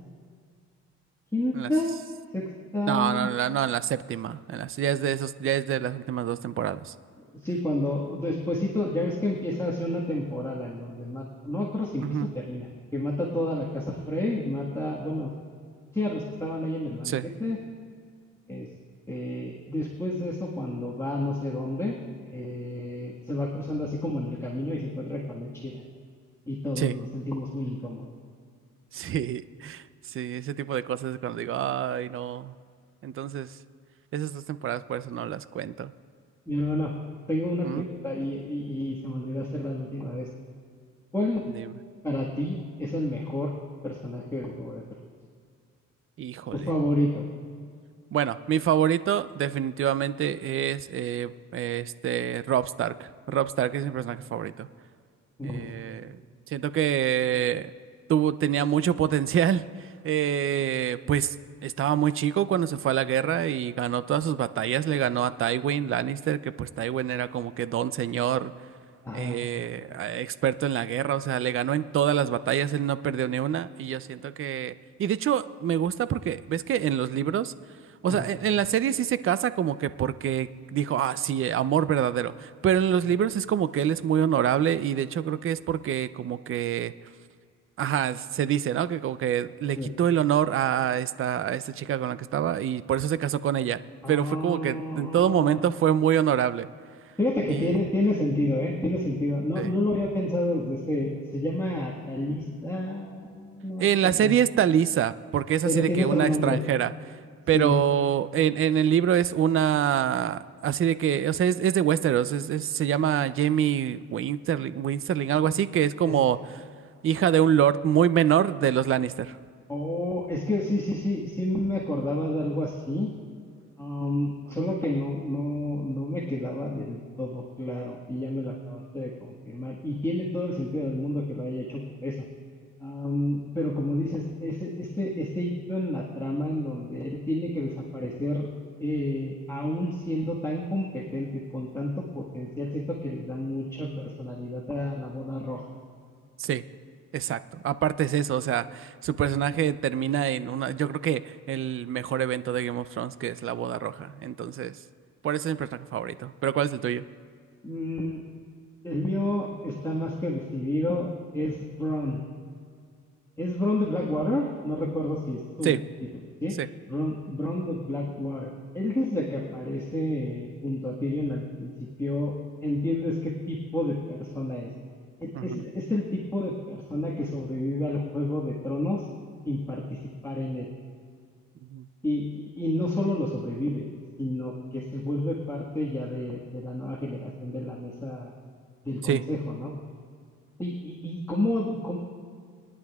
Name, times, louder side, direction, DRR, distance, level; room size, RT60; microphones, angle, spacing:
voice 1, 1.3-1.9 2.3-3.3 7.4-15.3 15.9-17.6 18.5-18.7 19.1-25.8 26.5-28.1 36.5-37.0 37.3-40.3 41.1-41.5 42.0-43.5 43.8-44.8 46.5-47.3 55.4-55.7 69.0-69.4 78.1-78.3 89.7-89.9 94.0-95.6 97.2-104.4 105.6-106.6 107.5-107.7 115.4-115.6 116.1-116.2 119.7-123.1 123.8-132.2 132.8-138.5 138.8-145.6 157.6-158.2 158.8-162.2 163.4-165.8 166.4-166.6 166.9-172.3 172.6-174.7 175.2-179.1 179.4-180.7 182.0-183.9 184.2-188.3 188.8-189.7 190.6-192.0, left 1 dB, 10° left, -4 dB, 1.5 m, -30 dB
voice 2, 2.9-6.9 12.0-12.3 17.1-17.3 26.8-26.9 28.9-32.5 33.0-33.5 34.1-35.9 37.6-37.9 41.5-41.7 46.2-46.6 48.1-54.7 55.4-56.2 56.5-57.7 58.1-61.3 61.6-68.5 69.1-74.7 75.0-77.5 78.0-86.9 87.8-93.8 94.1-96.7 97.5-97.8 99.6-99.7 103.8-107.2 107.5-116.4 117.0-119.4 146.4-146.6 147.1-154.8 155.2-157.0 165.6-165.8 166.6-166.7 175.3-175.6 181.7-181.9 189.0-189.2, right 10 dB, 45° right, 15 dB, 0.5 m, -26 dB
21.5 x 11.0 x 2.4 m, 2.2 s
cardioid pair, 90°, 30 cm